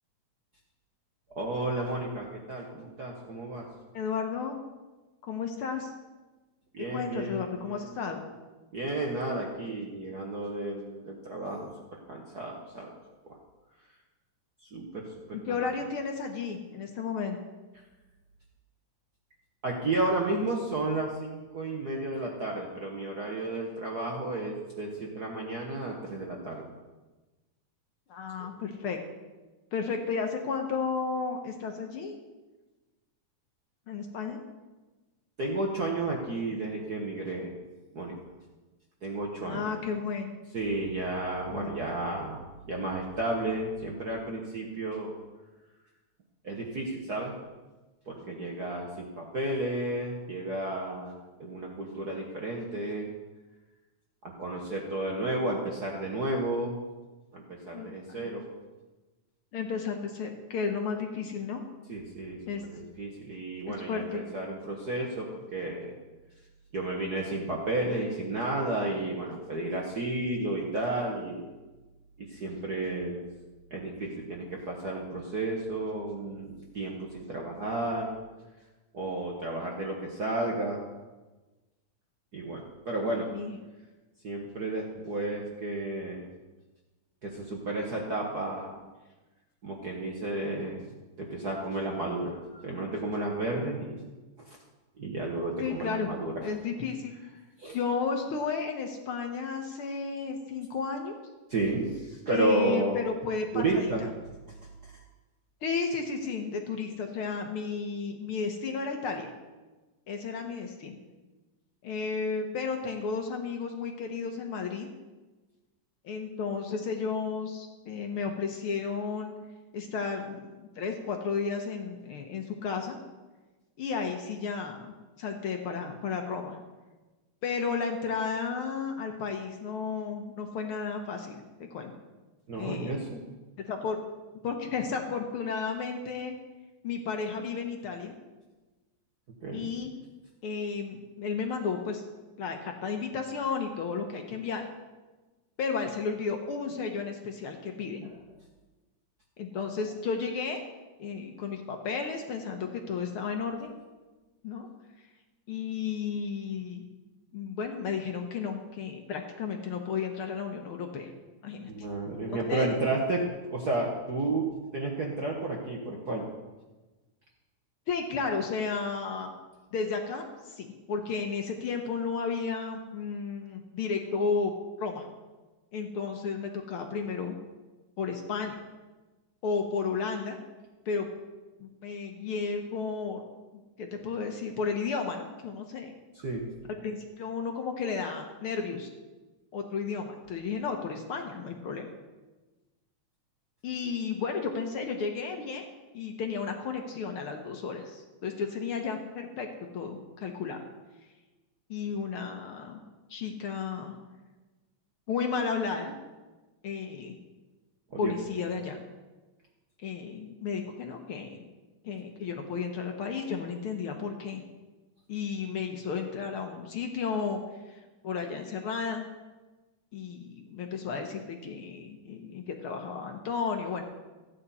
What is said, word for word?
Hola Mónica, ¿qué tal? ¿Cómo estás? ¿Cómo vas? Eduardo, ¿cómo estás? ¿Qué Bien, cuentas, bien, Eduardo? ¿Cómo has bien. estado? Bien, nada, aquí llegando del, del trabajo, súper cansado, ¿sabes? Buah, súper, súper ¿Qué horario cansado. tienes allí en este momento? Aquí ahora mismo son las cinco y media de la tarde, pero mi horario del trabajo es de siete de la mañana a tres de la tarde. Ah, Sí. perfecto. Perfecto. ¿Y hace cuánto estás allí en España? Tengo ocho años aquí desde que emigré, Mónica. Tengo ocho años. Ah, qué bueno. Sí, ya, bueno, ya, ya más estable. Siempre al principio es difícil, ¿sabes? Porque llega sin papeles, llega en una cultura diferente, a conocer todo de nuevo, a empezar de nuevo, a empezar desde Ah, cero. empezar de cero, que es lo más difícil, ¿no? Sí, sí, súper Es, difícil. Y es bueno, ya fuerte. empezar un proceso porque yo me vine sin papeles y sin nada y bueno, pedir asilo y tal. Y, y siempre es, es difícil, tienes que pasar un proceso, un tiempo sin trabajar o trabajar de lo que salga. Y bueno, pero bueno, Y siempre después que, que se supera esa etapa, como quien dice, te empiezas a comer las maduras. Primero te comes las verdes y, y ya luego te sí, comes las claro, maduras. es difícil. Yo estuve en España hace cinco años, Sí, eh, pero pero fue de turista. pasadita. Sí, sí, sí, sí, de turista. O sea, mi, mi destino era Italia. Ese era mi destino. Eh, pero tengo dos amigos muy queridos en Madrid, entonces ellos eh, me ofrecieron estar tres, cuatro días en, eh, en su casa y ahí sí ya salté para, para Roma. Pero la entrada al país no, no fue nada fácil, te cuento. No, y Eh, eso. desafor- porque desafortunadamente mi pareja vive en Italia Ok. y em, él me mandó pues la carta de invitación y todo lo que hay que enviar, pero a él se le olvidó un sello en especial que piden. Entonces yo llegué eh, con mis papeles pensando que todo estaba en orden, ¿no? Y bueno, me dijeron que no, que prácticamente no podía entrar a la Unión Europea, imagínate. Madre mía, pero Entonces, entraste, o sea, tú tenías que entrar por aquí, por España. sí, claro, o sea, desde acá sí, porque en ese tiempo no había mm, directo Roma, entonces me tocaba primero por España o por Holanda, pero me guié por, ¿qué te puedo decir? Por el idioma, ¿no? Que uno se, Sí. al principio uno como que le da nervios, otro idioma. Entonces yo dije, no, por España, no hay problema. Y bueno, yo pensé, yo llegué bien y tenía una conexión a las dos horas. Entonces yo tenía ya perfecto todo calculado. Y una chica muy mal hablada, eh, Oh, Dios. policía de allá, eh, me dijo que no, que, que, que yo no podía entrar al país, yo no le entendía por qué. Y me hizo entrar a un sitio por allá encerrada y me empezó a decir de que en, en qué trabajaba Antonio. Bueno,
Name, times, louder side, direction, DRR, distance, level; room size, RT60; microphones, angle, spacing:
voice 1, 1.3-3.7 6.7-8.1 8.7-11.7 12.1-12.9 14.6-15.6 19.6-26.7 28.4-28.5 35.4-37.5 37.9-38.2 39.0-39.8 40.5-42.4 42.7-45.1 46.4-47.3 48.1-53.1 54.2-56.8 57.3-58.5 61.9-62.4 62.7-65.9 66.7-71.5 72.3-73.3 73.7-78.1 78.9-80.8 82.3-83.3 84.2-86.3 87.2-88.8 89.6-90.8 91.2-93.9 94.4-94.6 95.0-96.5 97.6-97.8 101.5-102.9 103.5-104.0 104.8-104.9 132.5-133.2 139.4-139.7 149.6-149.7 161.7-163.2 163.5-166.3 186.2-186.5 207.9-208.1, right 2 dB, 65° right, -1 dB, 0.9 m, -32 dB
voice 2, 3.9-4.6 5.2-5.9 6.9-8.2 15.3-17.4 28.1-29.0 29.7-32.2 33.9-34.4 39.5-40.4 41.5-41.8 57.7-58.3 59.5-61.6 62.5-62.6 63.9-64.2 83.3-83.6 95.6-96.1 96.4-97.1 97.7-101.2 102.3-103.9 105.6-109.3 110.1-111.0 111.8-114.9 116.0-119.3 119.7-123.0 123.8-126.6 127.4-131.4 131.7-131.9 132.5-133.0 133.7-134.0 134.4-136.3 136.8-138.1 139.5-139.9 140.4-142.0 142.4-144.7 145.6-148.1 149.4-150.6 151.0-153.7 154.4-154.7 155.5-156.8 157.3-161.1 161.4-161.9 162.3-162.7 167.9-169.3 169.7-174.5 174.8-175.1 175.7-177.3 178.0-178.6 179.4-180.4 180.9-181.1 181.6-183.2 183.8-185.9 186.8-188.9 189.5-191.9 193.6-195.6 195.9-199.5 199.7-200.6 201.7-202.8 203.1-204.0 205.1-205.9 206.6-207.2 208.0-208.8 209.8-211.4 211.8-214.4 215.1-217.4 217.7-219.0 219.9-223.8, left 5 dB, 65° left, 4 dB, 1.4 m, -33 dB
15.0 x 9.7 x 4.2 m, 1.2 s
omnidirectional pair, 3.6 m